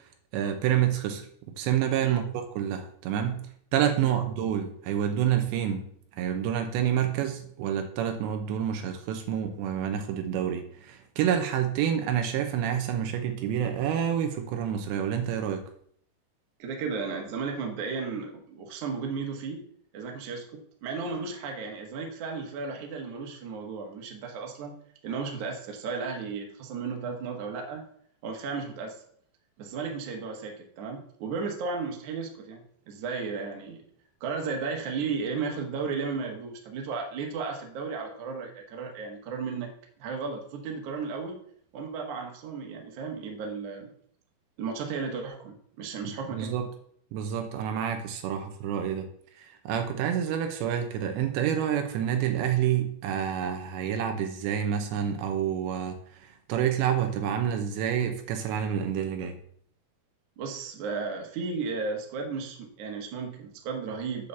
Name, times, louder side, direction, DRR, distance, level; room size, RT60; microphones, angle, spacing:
voice 1, 0.3-1.3 1.6-2.2 2.6-3.4 3.7-5.9 6.2-15.6 46.3-46.7 47.1-49.1 49.4-56.0 56.2-59.4, right 9 dB, 80° right, 6 dB, 3.1 m, -28 dB
voice 2, 16.6-19.6 19.9-20.5 20.8-24.8 25.0-27.8 28.2-29.0 29.6-33.8 34.2-39.7 40.0-41.4 41.7-43.9 44.6-46.6 60.4-64.3, right 4 dB, 55° right, 2 dB, 2.4 m, -34 dB
8.5 x 5.0 x 7.0 m, 0.63 s
omnidirectional pair, 5.1 m